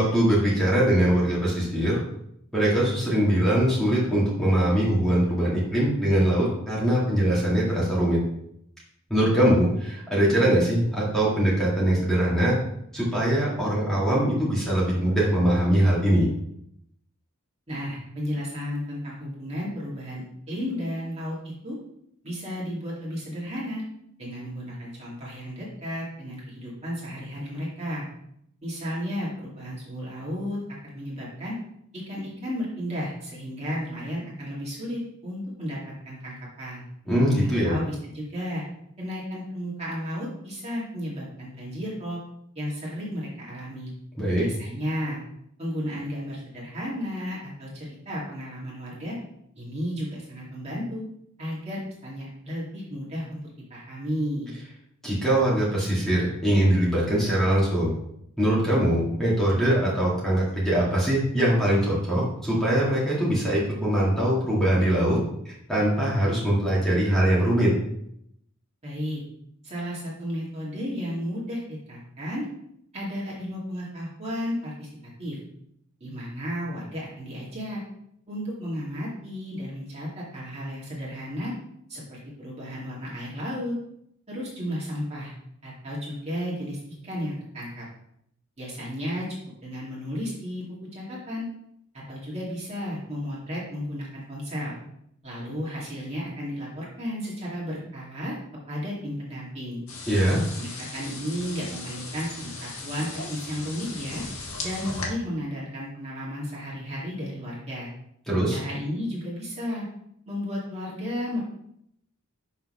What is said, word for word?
Waktu berbicara dengan warga pesisir, mereka sering bilang sulit untuk memahami hubungan perubahan iklim dengan laut karena penjelasannya terasa rumit. Menurut kamu, ada cara nggak sih atau pendekatan yang sederhana supaya orang awam itu bisa lebih mudah memahami hal ini? Nah, penjelasan tentang hubungan perubahan iklim dan laut itu bisa dibuat lebih sederhana dengan menggunakan contoh yang dekat dengan kehidupan sehari-hari mereka. Misalnya, perubahan suhu laut akan menyebabkan ikan-ikan berpindah sehingga nelayan akan lebih sulit untuk mendapatkan tangkapan. Hmm, gitu ya. Atau bisa juga kenaikan permukaan laut bisa menyebabkan banjir rob yang sering mereka alami. Baik. Biasanya penggunaan gambar sederhana atau cerita pengalaman warga ini juga sangat membantu agar pesannya lebih mudah untuk dipahami. Jika warga pesisir ingin dilibatkan secara langsung, menurut kamu metode atau kerangka kerja apa sih yang paling cocok supaya mereka itu bisa ikut memantau perubahan di laut tanpa harus mempelajari hal yang rumit? Baik, salah satu metode yang mudah diterapkan adalah ilmu pengetahuan partisipatif, di mana warga akan diajak untuk mengamati dan mencatat hal-hal yang sederhana seperti perubahan warna air laut, terus jumlah sampah, atau juga jenis ikan yang tertangkap. Biasanya cukup dengan menulis di buku catatan atau juga bisa memotret menggunakan ponsel. Lalu hasilnya akan dilaporkan secara berkala kepada tim pendamping. Ya. Pendekatan ini nggak memerlukan pengetahuan teknis yang rumit ya, dan lebih mengandalkan pengalaman sehari-hari dari warga. Terus? Cara ini juga bisa membuat keluarga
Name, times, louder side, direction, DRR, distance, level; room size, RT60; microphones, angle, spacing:
voice 1, 0.0-2.0 2.5-8.2 9.1-12.6 12.9-16.3 37.1-37.8 44.2-44.4 55.0-57.9 58.4-65.2 65.5-67.7 100.1-100.4 108.3-108.6, right 1 dB, ahead, -7 dB, 2.2 m, -22 dB
voice 2, 17.7-21.8 22.2-23.8 24.2-28.1 28.6-30.6 30.9-31.5 31.9-35.8 36.0-36.8 37.4-38.6 39.0-42.2 42.6-43.9 44.4-45.2 45.6-49.2 49.6-51.1 51.4-53.4 53.7-54.6 68.8-69.2 69.6-72.4 72.9-74.9 75.2-75.4 76.0-77.8 78.3-81.5 81.9-83.7 84.3-85.3 85.6-87.9 88.6-91.5 92.1-94.8 95.2-98.3 98.7-99.8 100.6-104.2 104.6-107.9 108.5-109.9 110.3-111.4, equal, 30° right, -6 dB, 2.3 m, -33 dB
sound 1, 99.9-105.0, left 3 dB, 70° left, 1.8 m, -37 dB
5.9 x 4.4 x 5.6 m, 0.73 s
head